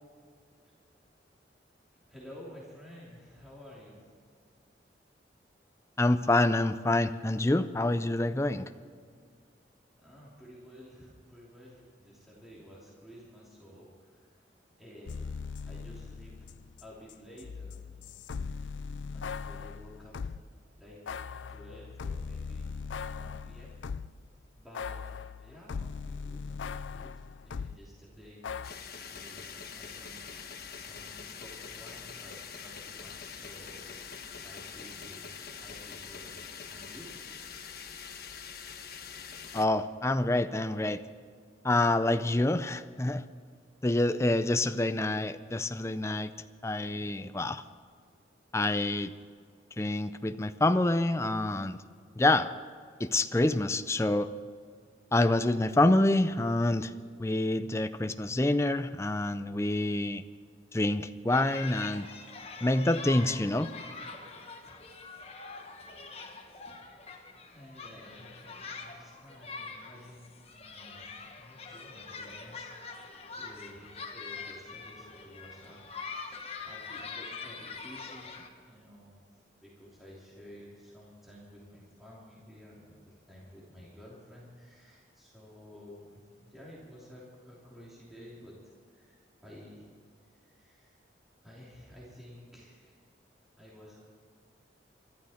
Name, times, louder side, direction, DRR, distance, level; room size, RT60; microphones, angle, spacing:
voice 1, 2.1-4.1 9.9-14.4 14.8-15.2 15.6-16.5 16.8-20.4 20.8-21.2 21.5-22.9 23.2-23.8 24.5-28.7 29.1-34.1 34.4-35.3 35.6-37.1 67.5-73.0 73.3-76.2 76.6-79.2 79.6-89.9 90.3-91.1 91.4-93.0 93.6-94.0, equal, ahead, -6 dB, 3.0 m, -52 dB
voice 2, 6.0-8.7 39.5-41.0 41.6-43.2 43.8-46.3 46.6-47.6 48.5-49.1 49.8-51.8 52.2-52.5 53.0-54.3 55.1-56.9 57.2-60.2 60.7-62.1 62.6-63.7, left 2 dB, 15° left, 10 dB, 0.4 m, -27 dB
sound 1, 15.1-16.8 17.1-20.4 21.1-24.3 24.7-27.8 28.4-28.7, left 5 dB, 90° left, 0.4 m, -39 dB
sound 2, 28.6-39.7, left 6 dB, 55° left, 1.2 m, -44 dB
sound 3, 61.3-78.5, left 4 dB, 35° left, 1.4 m, -44 dB
24.0 x 13.0 x 4.3 m, 2.1 s
head